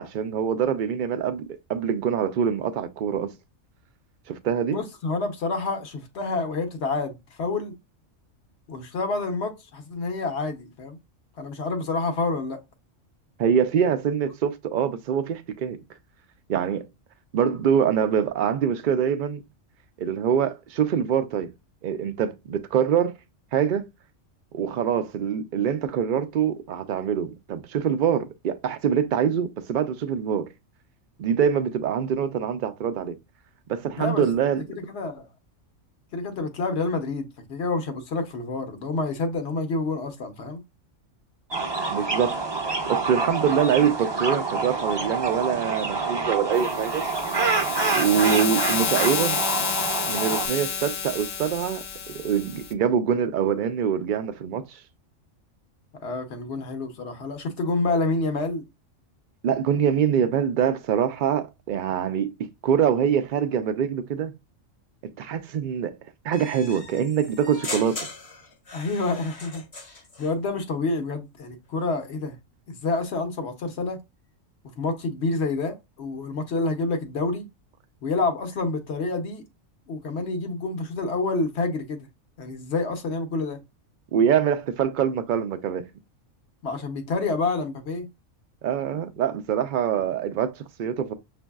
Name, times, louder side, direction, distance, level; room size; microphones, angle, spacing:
voice 1, 0.0-1.4 1.7-3.3 4.3-4.8 13.4-15.8 16.5-16.9 17.3-19.4 20.0-21.5 21.8-23.2 23.5-23.9 24.5-30.5 31.2-33.2 33.7-34.6 41.9-42.4 42.9-47.0 47.9-49.4 50.1-54.8 59.4-64.3 65.2-65.9 66.2-68.1 84.1-85.9 88.6-91.1, right 8 dB, 65° right, 0.4 m, -24 dB
voice 2, 4.7-7.7 8.7-11.0 11.4-12.6 33.9-34.2 34.7-35.3 36.1-40.6 56.0-58.6 68.7-69.6 70.2-72.4 72.7-74.0 74.8-77.5 78.0-79.4 79.9-82.1 82.4-83.6 86.6-88.1, left 3 dB, 65° left, 0.9 m, -28 dB
sound 1, 41.5-50.5, right 4 dB, 25° right, 0.6 m, -27 dB
sound 2, 46.6-52.7, left 6 dB, 80° left, 1.0 m, -30 dB
sound 3, 66.3-70.3, left 3 dB, 30° left, 0.7 m, -38 dB
6.1 x 2.6 x 2.2 m
omnidirectional pair, 1.3 m